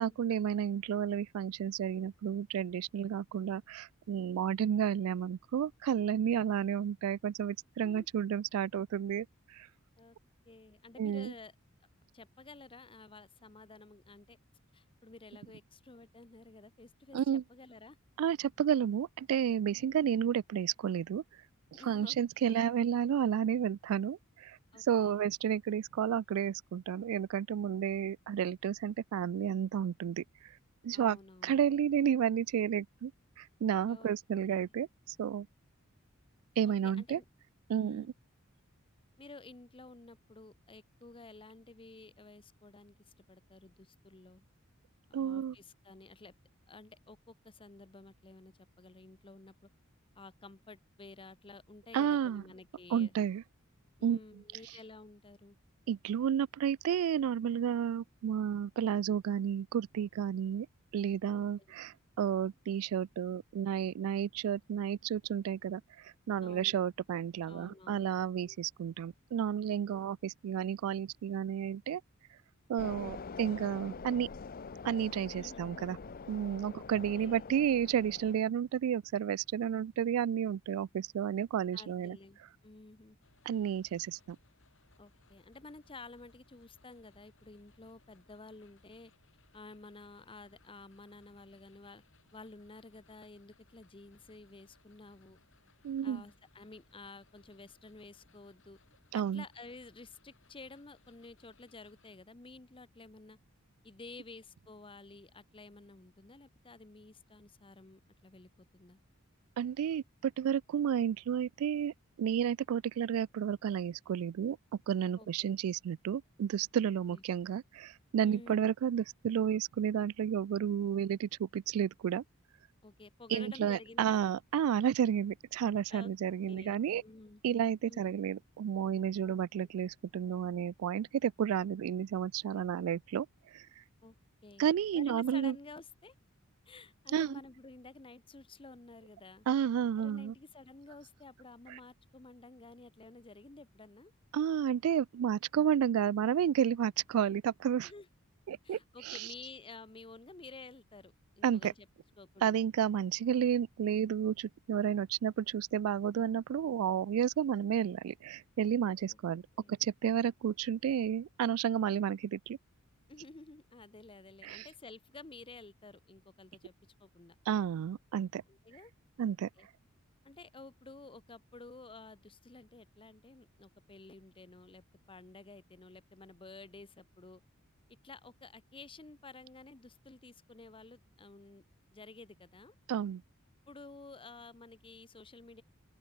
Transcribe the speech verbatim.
కాకుండా ఏమైనా ఇంట్లో వాళ్ళవి ఫంక్షన్స్ జరిగినప్పుడు ట్రెడిషనల్ గాకుండా హ్మ్, మోడర్న్‌గా ఎళ్ళామనుకో కళ్ళన్నీ అలానే ఉంటాయి. కొంచెం విచిత్రంగా చూడడం స్టార్ట్ అవుతుంది. ఓకే. అంటే మీరు హ్మ్. చెప్పగలరా? ఆహ్, వ సమాధానం అంటే ఇప్పుడు మీరెలాగో ఎక్స్‌ట్రోవర్ట్ అన్నారు గదా! ఫేస్ టు ఫేస్ హ్మ్. చెప్పగలరా? ఆ! చెప్పగలము. అంటే హ్మ్. బేసిక్‌గా నేను గూడా ఎప్పుడు ఏసుకోలేదు. ఫంక్షన్స్‌కి ఓకే. ఎలా వెళ్ళాలో అలానే వెళ్తాను. So, okay. వెస్టర్న్ ఎక్కడ ఏసుకోవాలో అక్కడే ఏసుకుంటాను. ఎందుకంటే ముందే రిలేటివ్స్ అంటే ఫ్యామిలీ అంతా ఉంటుంది. సో, అవునవును. అక్కడెళ్ళి నేను ఇవన్నీ చేయలేను. నా పర్సనల్‌గా ఓకే. అయితే. సో, ఏమైనా ఓకే. అంటే ఉంటే హ్మ్. హ్మ్. మీరు ఇంట్లో ఉన్నప్పుడు ఎక్కువగా ఎలాంటివి వేసుకోవడానికి ఇష్టపడతారు దుస్తుల్లో? ఓహ్! ఆఫీస్ కానీ అట్లా అంటే ఒక్కొక్క సందర్భం అట్లా ఏమైనా చెప్పగలరా? ఇంట్లో ఉన్నప్పుడు ఆ కంఫర్ట్ వేర్ అట్లా ఉంటాయి ఆ! గదా! కొన్ని మనకి. ఉంటాయి. హ్మ్. హ్మ్. మీరెలా ఉంటారు? ఇంట్లో ఉన్నప్పుడైతే నార్మల్‌గా మా ప్లాజో గానీ, కుర్తీ కానీ లేదా ఓకే. ఆహ్, టీ షర్ట్, నై నైట్ షర్ట్, నైట్ సూట్స్ ఉంటాయి కదా! నార్మల్‌గా అవును. షర్ట్, ప్యాంట్ లాగా అవునవును. అలా వేసేసుకుంటాం. నార్మల్‌గా ఇంకా ఆఫీస్‌కి గానీ, కాలేజ్‌కి గానీ అయితే ఆహ్, ఇంకా అన్నీ, అన్నీ ట్రై చేస్తాం కదా! హ్మ్. ఒక్కొక్క డేని ఓకే. బట్టి ట్రెడిషనల్ డే అని ఉంటది. ఒకసారి వెస్టర్న్ అని ఉంటది. అన్నీ ఉంటాయి ఆఫీస్‌లో అయినా, కాలేజ్‌లో అయినా. అదేలే. హుహు. అన్నీ చేసేస్తాం. ఓకే. అంటే మనం చాలా మటికి చూస్తాం గదా! ఇప్పుడు ఇంట్లో పెద్దవాళ్ళుంటే ఆహ్, మన అదే ఆ అమ్మ, నాన్న వాళ్ళు గాని వా వాళ్ళున్నారు గదా! ఎందుకిట్లా జీన్స్ ఇవేసుకున్నావు? హ్మ్. ఆహ్, స ఐ మీన్ ఆహ్, కొంచెం వెస్టర్న్ వేసుకోవద్దు. అవును. అట్లా రి రిస్ట్రిక్ట్ చేయడం కొన్ని చోట్ల జరుగుతాయి గదా! మీ ఇంట్లో అట్లేమన్నా ఇదే వేసుకోవాలి అట్లా ఏమన్నా ఉంటుందా? లేపోతే అది మీ ఇష్టానుసారం అట్లా వెళ్ళిపోతుందా? అంటే ఇప్పటివరకు మా ఇంట్లో అయితే నేనైతే పర్టిక్యులర్‌గా ఇప్పటి వరకు అలా ఏసుకోలేదు. ఒకరు నన్ను ఓకే. క్వెషన్ చేసినట్టు దుస్తులలో ఓకే. ముఖ్యంగా. నన్ను హ్మ్. ఇప్పటివరకు ఆ దుస్తులో వేసుకునే దాంట్లో ఎవ్వరు వెలితి చూపించలేదు కూడా. ఓకే. పొగడడం ఇంట్లో ఆ! జరిగిందా? ఆ! అలా జరిగింది. చాలా సార్లు ఓకే. జరిగింది కానీ, హ్మ్. ఇలా అయితే హ్మ్. జరగలేదు. అమ్మో! ఈమె చూడు బట్టలు ఎట్లా ఏసుకుంటుందో అనే పాయింట్‌కయితే ఎప్పుడు రాలేదు ఇన్ని సంవత్సరాల నా లైఫ్‌లో. ఓకే. కానీ ఎవరైనా నార్మల్‌గా సడెన్‌గా వస్తే? ఆ! అంటే మనమిప్పుడు ఇందాక నైట్ సూట్స్‌లో ఉన్నారు గదా! ఆ! ఆ! ఆ! ఎవరైనా ఆ! ఇంటికి సడెన్‌గా వస్తే అప్పుడు అమ్మ మార్చుకోమనడం గాని అట్లా ఏమైనా జరిగిందా ఎప్పుడన్నా? ఆ! అంటే మార్చుకోమనడం గాదు. మనమే ఇంకెళ్లి మార్చుకోవాలి తప్పదు. ఓకే. మీ ఆహ్, మీ ఓన్‌గా మీరే ఎళ్తారు. ఇంకా అంతే. వాళ్ళు చెప్పించుకోకుండా. అదింకా మంచిగా లే లేదు చు ఎవరైనా వచ్చినప్పుడు చూస్తే బాగోదు అన్నప్పుడు ఆబ్వియస్‌గా మనమే ఎళ్ళాలి. ఎళ్లి మార్చేసుకోవాలి. ఓకే. ఒకరు చెప్పే వరకు కూర్చుంటే అనవసరంగా మళ్ళీ మనకే తిట్లు. అదేలే. అదేలే. అంటే సెల్ఫ్‌గా మీరే ఎళ్తారు. ఇంకొకళ్ళతో చెప్పించుకోకుండా. ఆ! అంతే. అంతేగా? అంతే. ఓకే. అంటే ఓహ్, ఇప్పుడు ఒకప్పుడు ఆహ్, దుస్తులంటే ఎట్లా అంటే ఒక పెళ్లి ఉంటేనో, లేకపోతే పండగ అయితేనో, లేకపోతే మన బర్త్‌డేస్ అప్పుడు ఇట్లా ఒక అకేషన్ పరంగానే దుస్తులు తీసుకునేవాళ్ళు ఆహ్, హ్మ్, జరిగేది కదా! అవును. ఇప్పుడు ఆహ్, మనకి సోషల్ మీడియా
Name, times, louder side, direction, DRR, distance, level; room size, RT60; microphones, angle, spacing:
voice 1, 0.0-9.3 9.5-9.7 11.0-11.3 17.1-17.4 18.2-21.2 21.8-24.6 24.9-30.2 30.8-31.2 31.4-33.1 33.4-35.5 36.6-37.2 37.7-38.1 45.1-45.5 51.9-52.4 52.9-53.4 54.0-54.2 55.9-60.7 60.9-72.0 72.7-74.3 74.8-76.0 76.3-82.2 83.5-84.2 95.8-96.2 99.1-99.4 109.6-114.6 114.9-122.2 123.3-127.0 127.4-133.3 133.5-133.6 134.6-135.5 137.1-137.3 139.5-140.3 144.3-147.9 148.5-149.3 151.4-151.7 152.4-159.4 159.7-162.6 164.4-164.7 167.5-168.4 169.2-169.5 182.9-183.2, right 9 dB, 85° right, 0.3 m, -31 dB
voice 2, 10.4-11.5 12.1-14.4 14.7-18.0 19.7-20.2 21.7-22.7 24.7-25.2 30.9-31.6 33.9-34.1 34.5-34.7 36.6-37.2 37.7-38.1 39.2-42.9 43.3-44.4 45.1-46.3 46.7-49.7 50.1-53.1 54.0-55.6 61.3-61.4 66.4-66.8 67.5-68.1 68.4-68.6 69.9-70.2 75.3-75.6 76.7-76.9 77.1-77.4 81.7-83.2 85.0-89.1 89.5-92.0 92.3-95.4 96.0-98.8 99.1-103.4 103.8-109.0 115.2-115.6 117.1-117.2 118.2-118.5 122.8-124.2 125.9-126.1 126.5-127.4 127.9-128.1 129.2-129.3 134.0-134.1 134.4-134.6 134.9-136.1 136.7-139.5 140.0-144.1 147.8-148.1 148.6-151.9 152.2-152.6 159.0-159.2 159.5-159.7 163.1-166.7 167.0-167.3 168.5-168.9 169.2-169.7 170.2-177.4 178.0-181.6 181.9-182.7 183.7-185.6, left 3 dB, 25° left, 1.0 m, -52 dB
sound 1, 72.8-78.4, left 4 dB, 45° left, 0.6 m, -45 dB
sound 2, 83.2-102.2, left 3 dB, 65° left, 4.8 m, -68 dB
open air
head